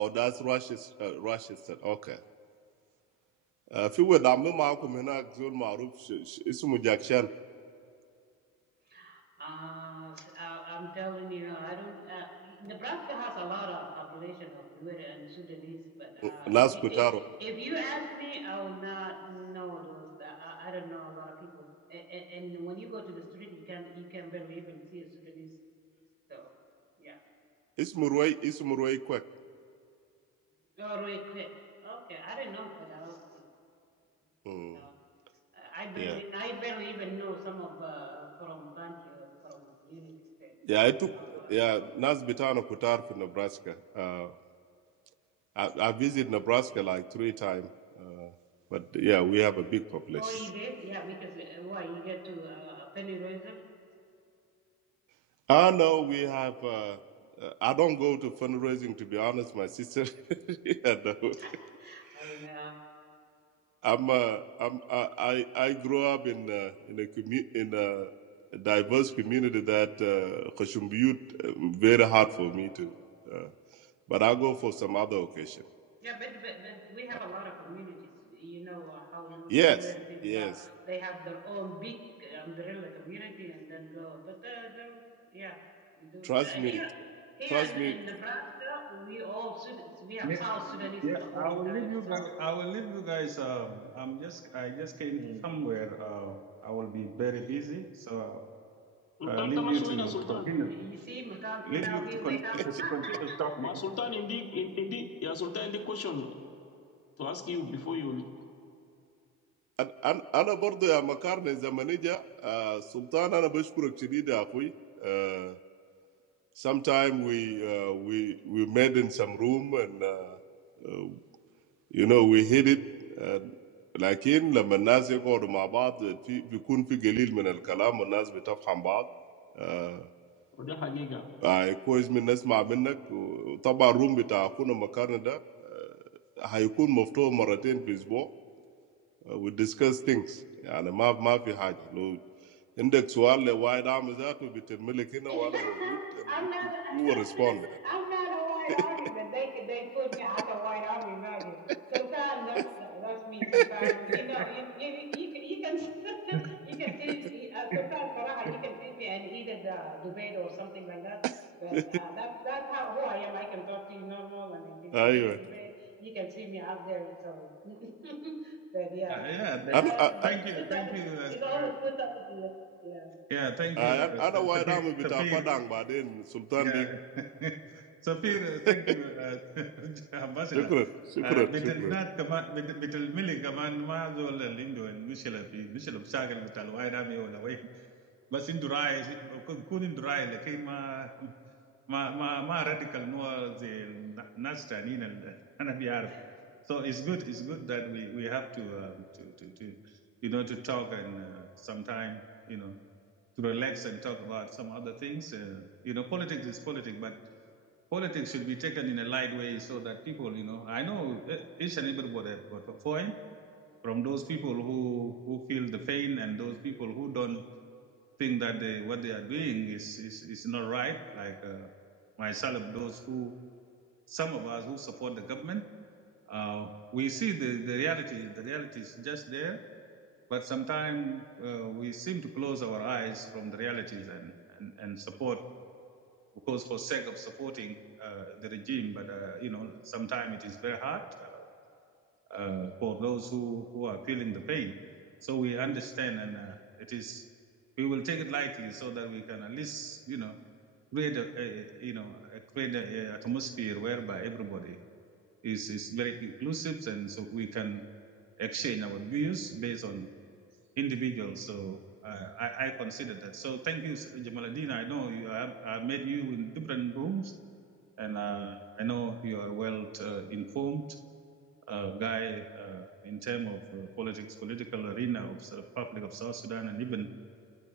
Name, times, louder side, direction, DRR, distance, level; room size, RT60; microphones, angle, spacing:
voice 1, 0.0-2.2 3.7-7.3 16.2-17.2 27.8-29.2 34.5-34.8 36.0-36.2 40.6-41.1 41.5-44.3 45.6-47.7 48.0-48.3 48.7-50.4 55.5-57.0 57.4-60.1 60.5-61.3 62.2-62.5 63.8-68.1 68.5-72.9 73.3-73.5 74.1-75.6 79.5-79.9 80.2-80.5 86.2-86.8 87.5-88.0 109.8-114.7 115.0-115.6 116.6-120.4 120.8-121.2 121.9-122.8 123.2-123.5 123.9-129.1 129.5-130.1 131.4-135.9 136.4-138.3 139.2-142.2 142.8-145.8 146.9-147.7 152.5-152.6 153.5-153.9 161.2-161.3 161.7-161.8 164.9-165.4 169.7-170.3 173.8-176.9 178.7-178.8 180.5-180.9 181.2-181.9, right 15 dB, 90° right, 16 dB, 0.6 m, -28 dB
voice 2, 8.9-16.6 16.9-17.0 17.4-21.6 21.9-25.5 26.3-26.5 27.0-27.2 30.8-31.5 31.8-33.5 34.6-34.9 35.5-40.1 40.4-40.5 40.8-41.4 41.8-41.9 50.2-53.6 61.4-61.5 61.8-62.7 76.0-77.9 78.2-85.0 85.3-85.6 85.9-86.9 87.4-91.0 91.3-92.3 100.5-103.4 145.3-151.5 151.9-156.4 156.6-161.2 161.6-165.7 166.0-169.3 169.7-170.9 171.3-172.5 172.8-173.1 196.1-196.2, right 3 dB, 35° right, 1 dB, 4.9 m, -39 dB
voice 3, 91.0-98.4 99.2-100.7 101.6-102.4 102.9-103.8 153.8-154.4 156.3-156.4 169.1-169.8 170.2-171.7 173.3-175.5 176.6-180.7 181.2-187.6 188.3-191.3 191.9-195.3 195.6-196.1 196.7-202.2 202.5-202.7 203.4-207.1 207.9-213.1 213.8-217.4 218.2-221.7 222.2-223.3 224.1-225.6 226.3-229.6 230.3-235.4 236.5-241.5 242.3-244.7 245.2-246.6 246.9-247.2 247.8-250.4 250.9-254.8 255.4-257.8 258.4-260.1 260.8-267.3 268.0-270.8 271.7-277.1, right 7 dB, 60° right, 6 dB, 1.3 m, -35 dB
voice 4, 99.2-100.5 103.6-106.3 107.2-108.2 130.6-131.2, left 5 dB, 50° left, 3 dB, 2.4 m, -35 dB
29.5 x 29.0 x 3.5 m, 2.5 s
cardioid pair, 90°, 30 cm